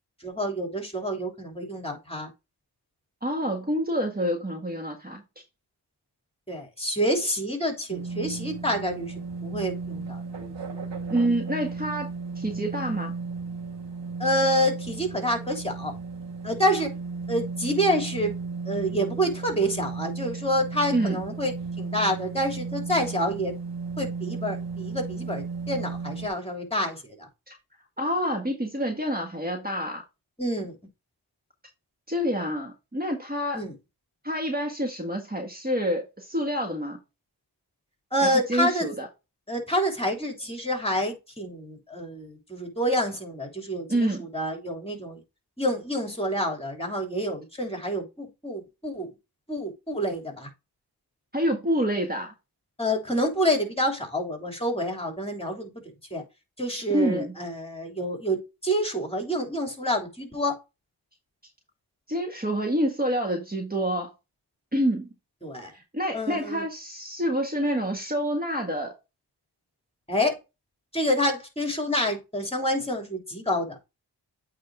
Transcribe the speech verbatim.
之后，有的时候有可能会用到它。哦，工作的时候有可能会用到它。对，学习的情学习大概率是不会用到的。嗯，那它体积大吗？呃，体积可大可小，呃，但是呃，即便是呃，也不会特别小啊，就是说它可嗯，能会挺大的，但是它再小也会比一本比一个笔记本电脑还是要稍微大一些的。啊，比笔记本电脑还要大啊。嗯这样，那它嗯，它一般是什么材？是塑料的吗？还是呃，金它的属的？呃它的材质其实还挺呃，就是多样性的，就是有金属嗯，的，有那种硬硬塑料的，然后也有甚至还有布布布布布类的吧。还有布类的。呃，可能布类的比较少，我我收回哈，我刚才描述的不准确，就是嗯，呃有有金属和硬硬塑料的居多。金属和硬塑料的居多。对，那那它嗯，是不是那种收纳的？哎，这个它跟收纳的相关性是极高的。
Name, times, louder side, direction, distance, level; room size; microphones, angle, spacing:
voice 1, 0.2-2.3 6.5-9.1 9.4-10.2 14.2-15.9 16.4-16.9 17.3-18.3 18.7-23.6 24.0-27.3 30.4-30.7 33.5-33.7 38.1-38.9 39.5-45.2 45.6-49.1 49.5-50.5 52.8-55.8 56.1-56.2 56.6-60.6 65.4-65.7 66.1-66.6 70.1-70.4 70.9-73.8, equal, 15° left, 3.1 m, -28 dB
voice 2, 3.2-5.2 11.1-12.1 12.4-13.1 20.9-21.2 27.5-27.6 28.0-30.0 32.1-33.6 34.2-37.0 38.2-39.1 43.9-44.2 51.3-52.3 56.9-57.3 62.1-64.1 64.7-65.1 65.7-68.9, equal, 20° right, 1.6 m, -27 dB
sound 1, 7.9-26.3, right 4 dB, 90° right, 2.0 m, -35 dB
8.5 x 3.8 x 3.6 m
cardioid pair, 40°, 42 cm